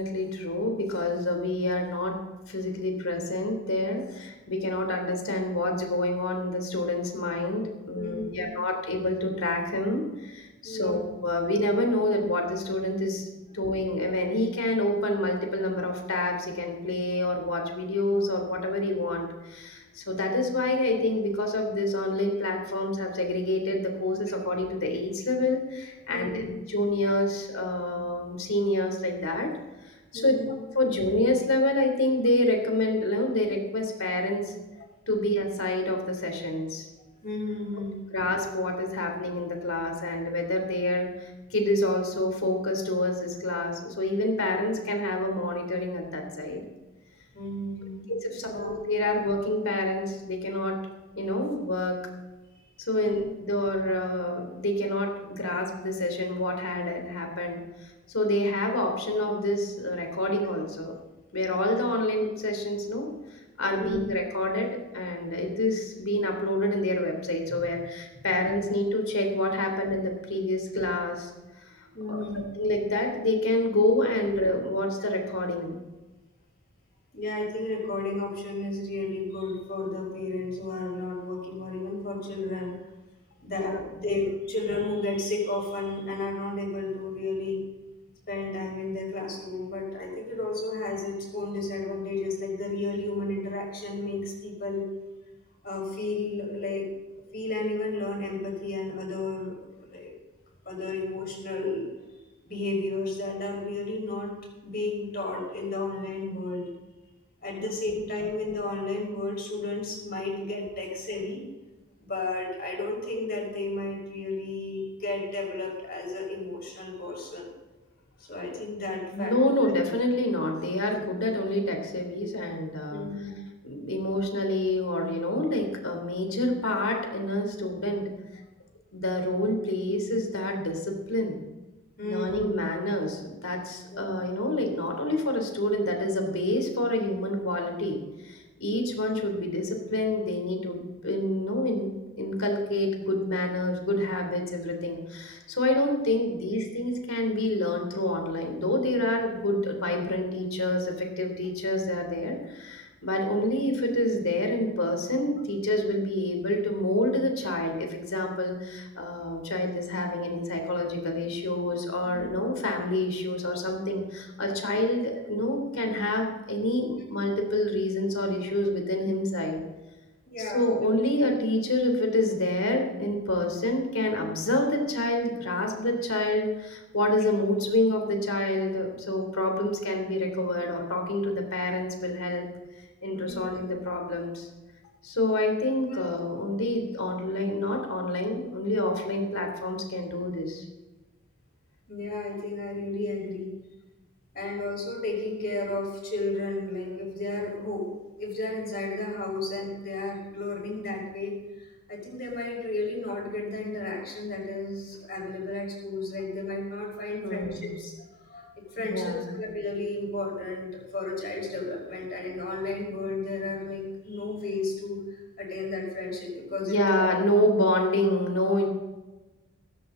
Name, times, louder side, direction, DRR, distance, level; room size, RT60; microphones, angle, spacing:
voice 1, 0.0-13.3 13.5-26.4 26.7-29.5 29.8-30.3 30.7-34.6 35.1-36.9 38.1-46.6 48.1-50.8 51.2-52.0 52.9-60.9 61.3-63.1 63.6-71.3 72.1-75.8 83.5-83.7 84.1-84.2 119.1-123.1 123.6-128.1 128.9-131.4 132.0-138.0 138.2-169.7 170.4-182.5 183.0-184.5 185.0-190.6 207.2-207.7 208.9-209.3 216.6-218.7, left 1 dB, 85° left, 3 dB, 3.6 m, -28 dB
voice 2, 7.9-8.6 10.6-11.0 26.1-26.5 30.1-30.5 37.2-38.0 47.3-48.8 53.0-53.1 63.8-64.1 71.9-72.4 77.1-82.8 83.4-87.6 88.3-94.9 95.6-96.9 97.3-100.1 100.7-101.9 102.5-104.4 104.6-106.7 107.4-111.4 112.0-117.5 118.3-119.3 122.9-123.3 126.9-127.0 132.0-132.4 133.9-134.2 162.0-162.3 170.3-170.6 183.1-183.6 185.9-186.0 191.9-193.5 194.3-197.9 198.2-207.9 208.3-217.1, left 2 dB, 45° left, -1 dB, 5.4 m, -33 dB
16.5 x 16.0 x 4.0 m, 1.1 s
head